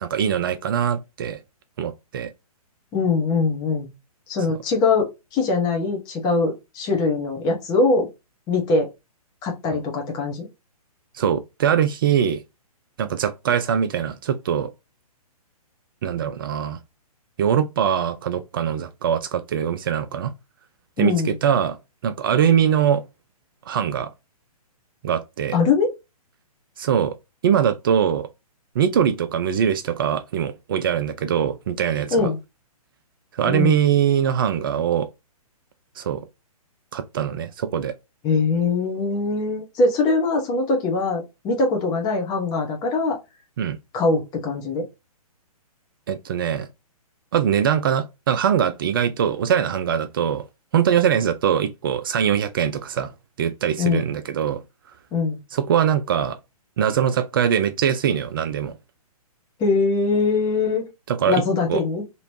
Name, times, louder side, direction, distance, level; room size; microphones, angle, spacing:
voice 1, 0.0-1.4 1.8-2.3 9.7-9.8 11.1-12.4 13.0-14.7 16.0-16.8 17.4-20.3 21.0-21.8 22.0-23.0 23.7-24.1 25.0-25.6 26.8-27.1 27.4-28.3 28.8-32.3 33.3-35.1 36.0-36.2 36.9-38.0 43.6-43.8 46.1-46.7 47.3-50.4 50.7-53.1 53.4-54.6 55.5-56.4 56.8-58.8 61.1-61.4 61.7-61.8, right 8 dB, 35° right, 0.4 m, -22 dB
voice 2, 2.9-3.9 4.3-8.1 8.5-8.9 9.4-10.5 21.0-21.3 25.5-25.9 32.1-32.4 33.5-33.8 38.2-43.2 43.9-44.8 53.8-54.0 55.1-55.4 59.6-60.8 61.3-62.0, left 3 dB, 20° left, 0.9 m, -22 dB
3.0 x 2.9 x 2.6 m
figure-of-eight pair, 130°, 20 cm